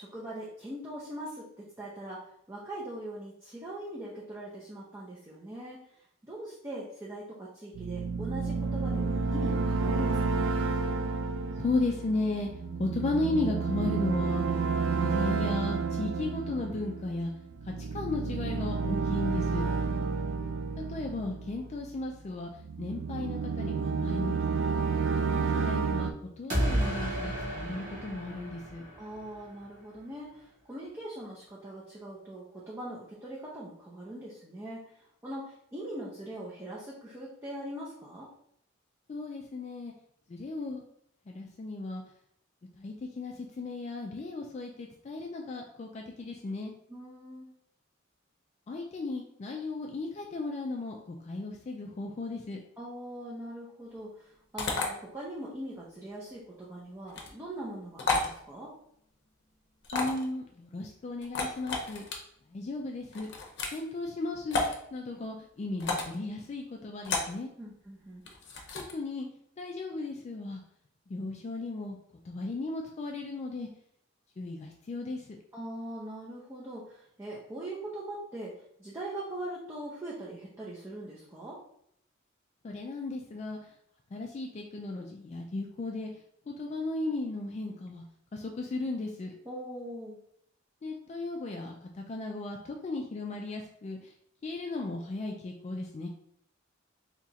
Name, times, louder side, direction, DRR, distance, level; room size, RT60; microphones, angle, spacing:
voice 1, 0.0-5.8 6.2-10.7 19.8-20.2 29.0-34.9 35.2-38.3 46.9-47.5 52.8-58.7 67.6-68.2 75.5-81.6 89.4-90.2, right 1 dB, 15° right, -6 dB, 0.5 m, -41 dB
sound 1, 7.7-22.0 22.6-26.1, right 4 dB, 70° right, 0.3 m, -30 dB
voice 2, 11.6-12.5 12.8-14.4 15.0-17.3 17.6-19.7 20.8-22.5 22.8-24.6 25.3-26.1 26.4-28.8 39.1-39.9 40.3-40.8 41.3-42.0 42.8-46.7 48.7-52.6 59.9-62.1 62.5-63.3 63.7-64.6 64.9-67.5 68.7-69.3 69.6-70.6 71.1-72.0 72.2-73.7 74.4-75.4 82.6-83.6 84.1-86.1 86.5-88.0 88.3-89.3 90.8-94.1 94.4-96.1, left 2 dB, 35° left, 1 dB, 0.3 m, -35 dB
sound 2, 26.5-29.4, right 1 dB, 40° right, 1.2 m, -32 dB
sound 3, 54.6-54.9 57.1-57.3 58.0-58.3 59.8-60.3 61.2-62.2 63.1-63.8 64.5-64.8 65.8-66.2 67.0-67.4 68.3-68.9, left 3 dB, 60° left, 0.7 m, -31 dB
2.9 x 2.4 x 4.1 m, 0.71 s
head